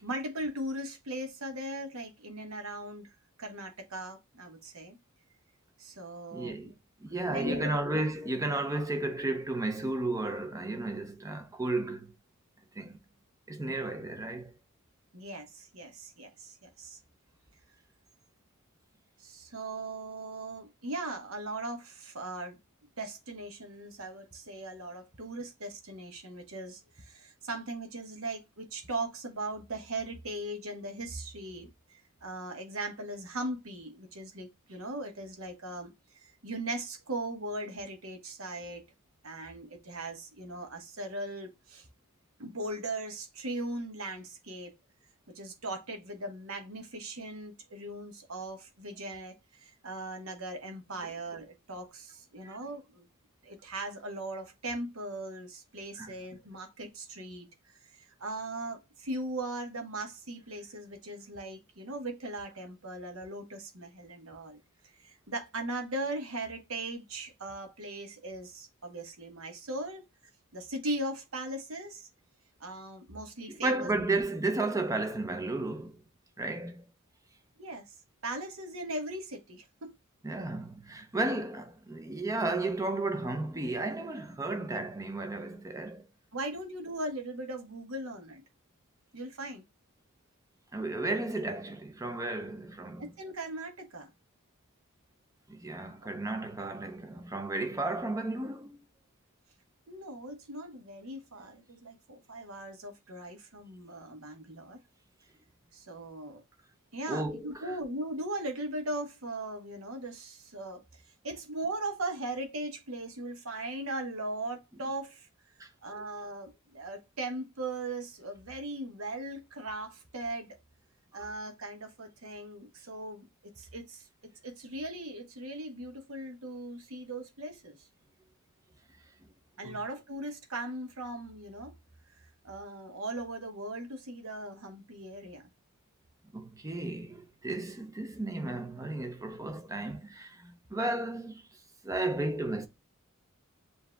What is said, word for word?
Multiple tourist places are there, like in and around Karnataka, I would say. So Yeah, yeah. You many. can always you can always take a trip to Mysuru or uh, you know just uh, Kurg. I think it's nearby there, right? Yes, yes, yes, yes. So yeah, a lot of uh, destinations, I would say, a lot of tourist destination, which is something which is like which talks about the heritage and the history. Uh, example is Hampi, which is like, you know, it is like a UNESCO World Heritage Site, and it has, you know, a several boulders strewn landscape, which is dotted with the magnificent ruins of Vijay uh, Nagar Empire. It talks, you know, it has a lot of temples, places, market street. Uh, few are the must see places, which is like, you know, Vithala Temple or a Lotus Mahal and all. The another heritage uh, place is obviously Mysore, the city of palaces, um, mostly But famous. but there's there's also a palace in Bangalore, right? Yes, palaces in every city. Yeah. Well, uh, yeah. You talked about Humpy. I never heard that name while I was there. Why don't you do a little bit of Google on it? You'll find Uh, Where is it actually? From where is it from? it's in Karnataka. Yeah, Karnataka. Like uh, from very far from Bangalore. No, it's not very far. It is like four five hours of drive from uh, Bangalore. So yeah, you do Oh, you do a little bit of uh, you know this. Uh, it's more of a heritage place. You will find a lot of uh, uh, temples, uh, very well crafted uh, kind of a thing. So it's it's it's it's really it's really beautiful to see those places. And a lot of tourists come from you know uh, all over the world to see the Hampi area. okay. This this name I'm hearing it for first time. Well, I've been to Mysore.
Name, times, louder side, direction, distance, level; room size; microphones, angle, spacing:
voice 1, 0.0-3.1 3.4-5.0 5.8-6.5 7.1-7.7 15.1-17.0 19.2-22.6 23.0-31.7 32.2-35.9 36.4-38.8 39.2-41.8 42.4-44.7 45.3-53.1 53.4-57.5 58.2-64.6 65.0-70.0 70.5-72.1 72.6-73.9 77.6-77.9 78.2-79.9 86.3-88.4 89.1-89.6 93.0-94.1 99.9-104.8 105.7-106.4 106.9-115.3 115.8-120.6 121.1-123.3 123.6-124.1 124.4-127.8 129.6-131.7 132.4-135.5, right 2 dB, 65° right, 1.1 m, -39 dB
voice 2, 6.3-12.1 12.7-13.0 13.5-14.5 52.4-52.6 56.0-56.1 73.5-76.0 76.4-76.9 80.2-86.1 90.7-93.1 95.5-98.8 107.1-107.6 115.6-116.1 129.6-129.8 136.3-142.7, right 2 dB, 15° right, 0.6 m, -33 dB
7.1 x 2.7 x 2.2 m
head